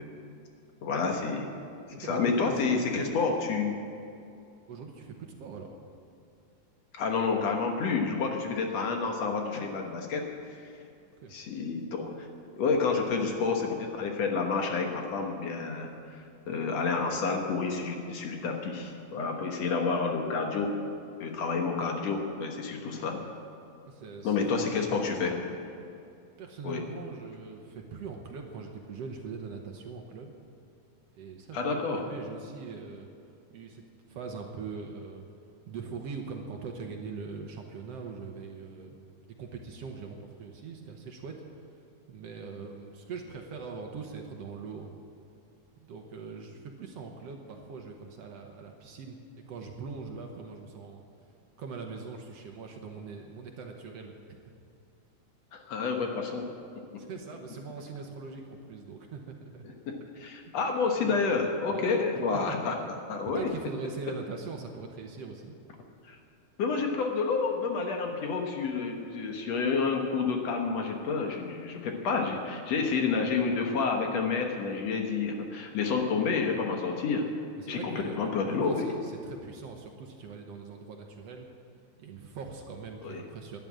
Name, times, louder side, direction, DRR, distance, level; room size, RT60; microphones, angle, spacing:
voice 1, 0.8-1.5 2.0-3.7 6.9-10.2 10.6-10.7 11.3-12.3 12.6-20.7 21.2-23.2 24.2-25.3 26.6-26.8 31.5-32.0 55.5-56.5 59.9-62.7 63.1-63.5 66.1-66.2 66.6-77.3 77.7-78.9 83.0-83.2, left 4 dB, 60° left, 2 dB, 2.3 m, -29 dB
voice 2, 1.9-2.9 4.7-5.7 11.2-11.3 23.9-25.4 26.4-30.3 31.1-33.1 33.5-33.8 34.1-35.3 35.7-39.1 39.4-41.4 42.1-45.0 45.8-49.2 49.5-51.0 51.6-54.1 57.0-59.6 60.5-60.6 61.1-61.2 61.7-62.1 62.5-62.8 63.4-65.6 77.6-81.5 82.0-83.6, right 5 dB, 65° right, 2 dB, 2.0 m, -41 dB
12.5 x 11.0 x 8.7 m, 2.6 s
omnidirectional pair, 3.5 m